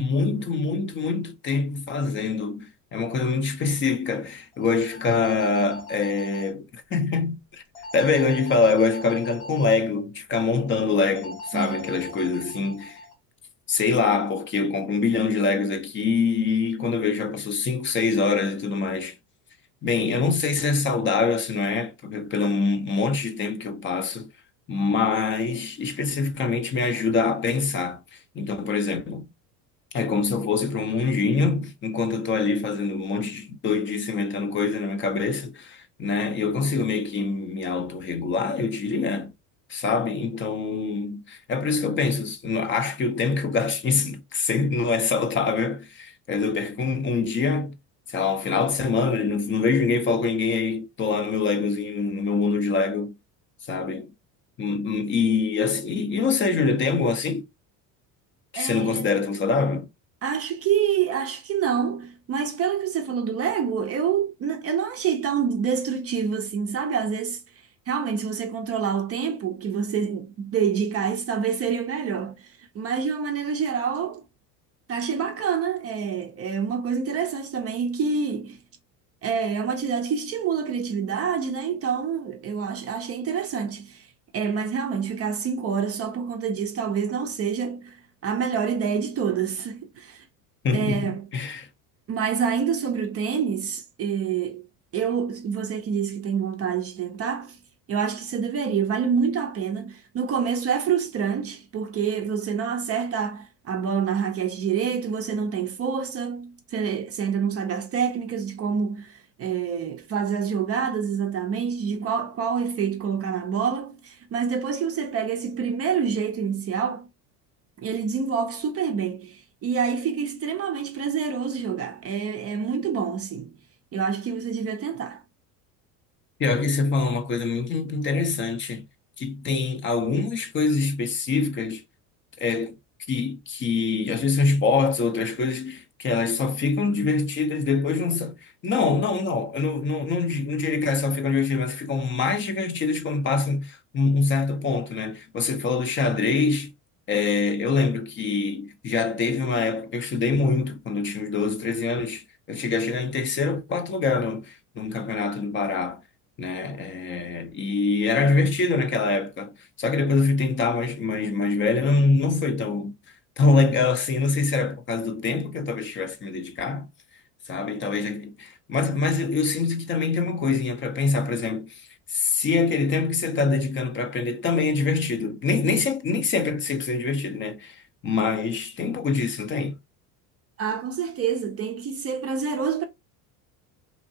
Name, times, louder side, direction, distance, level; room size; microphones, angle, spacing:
voice 1, 0.0-7.6 7.9-13.0 13.7-19.1 19.8-24.3 24.7-29.3 29.9-39.3 39.7-47.7 48.1-53.1 53.7-54.1 54.6-57.4 58.5-59.9 90.6-91.7 126.4-128.8 129.2-131.8 132.4-132.7 133.1-146.7 147.1-152.2 152.5-156.0 156.4-159.5 159.8-162.9 163.4-166.9 167.5-171.8 172.1-179.8, left 4 dB, 25° left, 0.5 m, -24 dB
sound 1, 4.5-6.5 7.7-9.7 11.2-13.1, left 2 dB, 75° left, 1.4 m, -40 dB
voice 2, 58.6-59.1 60.2-67.4 67.9-74.2 74.9-78.6 79.2-84.1 84.3-90.2 90.7-91.3 92.1-94.7 94.9-97.6 97.9-117.1 117.8-123.5 123.9-125.2 180.6-182.9, right 7 dB, 30° right, 0.5 m, -27 dB
2.8 x 2.5 x 2.7 m
hypercardioid pair, 85°, 50 cm